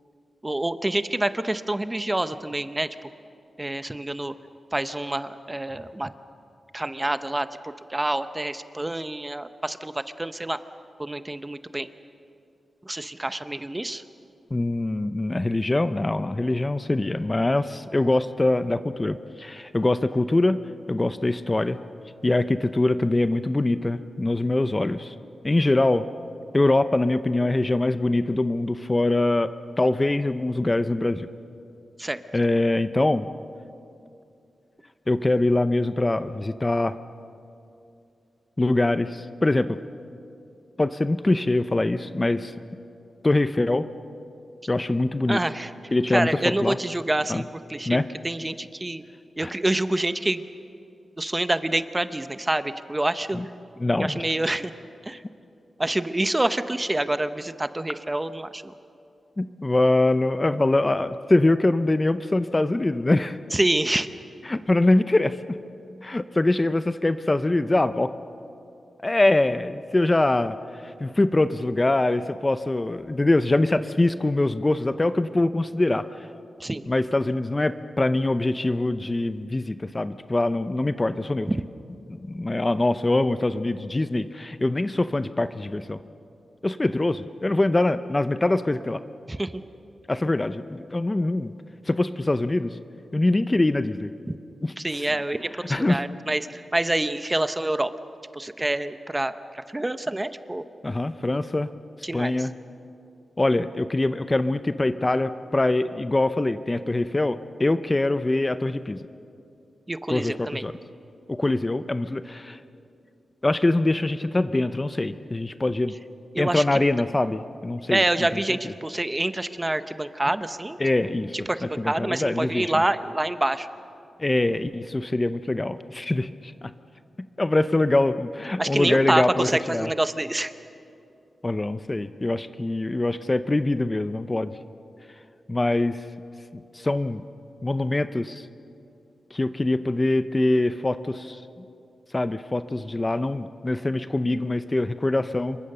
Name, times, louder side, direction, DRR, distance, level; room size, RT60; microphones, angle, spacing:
voice 1, 0.4-2.9 3.6-4.3 4.7-6.1 6.7-10.6 11.0-11.9 12.8-14.0 32.0-32.2 44.7-44.8 45.3-48.0 48.2-49.0 49.4-50.4 51.2-53.4 54.0-54.7 55.0-55.2 55.8-58.7 63.5-64.1 76.6-76.9 81.5-81.6 89.3-89.6 94.3-94.4 94.8-97.9 98.3-100.6 102.0-102.5 109.9-110.6 116.3-116.8 117.9-120.8 121.3-123.7 128.6-130.5, right 1 dB, 15° right, 11 dB, 0.8 m, -27 dB
voice 2, 14.5-20.6 20.9-21.8 22.2-25.1 25.4-26.1 26.5-31.3 32.3-33.3 35.1-36.9 38.6-39.8 40.8-42.5 43.2-43.9 44.7-45.4 45.9-46.3 46.6-46.8 47.3-47.4 47.9-48.1 49.4-49.5 53.3-53.4 53.8-54.2 59.4-63.4 64.5-65.6 66.0-68.1 69.0-76.1 76.9-81.5 82.2-86.0 86.6-89.0 90.1-91.5 91.9-92.8 93.1-94.1 94.6-95.0 95.7-96.0 100.8-101.7 102.1-102.5 103.4-109.0 110.1-110.7 111.3-112.6 113.4-115.9 116.4-118.0 120.8-121.4 121.8-122.6 124.2-126.7 127.4-129.9 131.4-134.6 135.5-136.0 136.5-137.2 137.6-138.5 139.3-141.4 142.1-145.6, left 2 dB, 20° left, 12 dB, 0.6 m, -23 dB
27.0 x 23.0 x 6.7 m, 2.6 s
wide cardioid pair, 115°, 0 cm